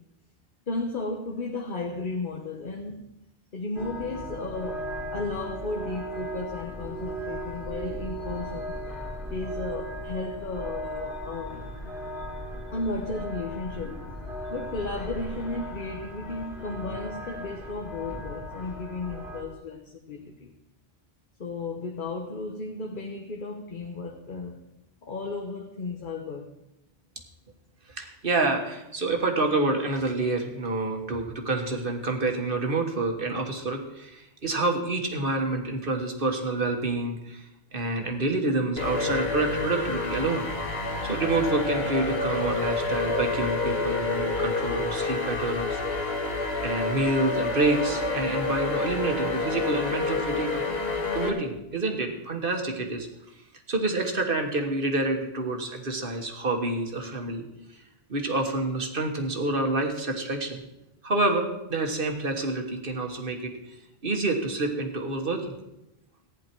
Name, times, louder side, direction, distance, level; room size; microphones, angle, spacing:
voice 1, 0.7-3.1 3.5-8.9 9.3-12.4 12.7-14.0 14.5-20.5 21.4-24.6 25.0-26.5, left 3 dB, 55° left, 1.1 m, -34 dB
sound 1, 3.8-19.4, equal, ahead, 2.1 m, -37 dB
voice 2, 27.9-37.4 37.7-40.5 41.0-45.8 46.6-50.6 51.1-53.1 53.7-57.4 58.1-60.6 61.0-63.5 64.0-65.5, right 2 dB, 60° right, 1.7 m, -28 dB
sound 2, 38.8-51.3, left 3 dB, 75° left, 1.8 m, -28 dB
15.0 x 10.0 x 4.5 m
omnidirectional pair, 1.0 m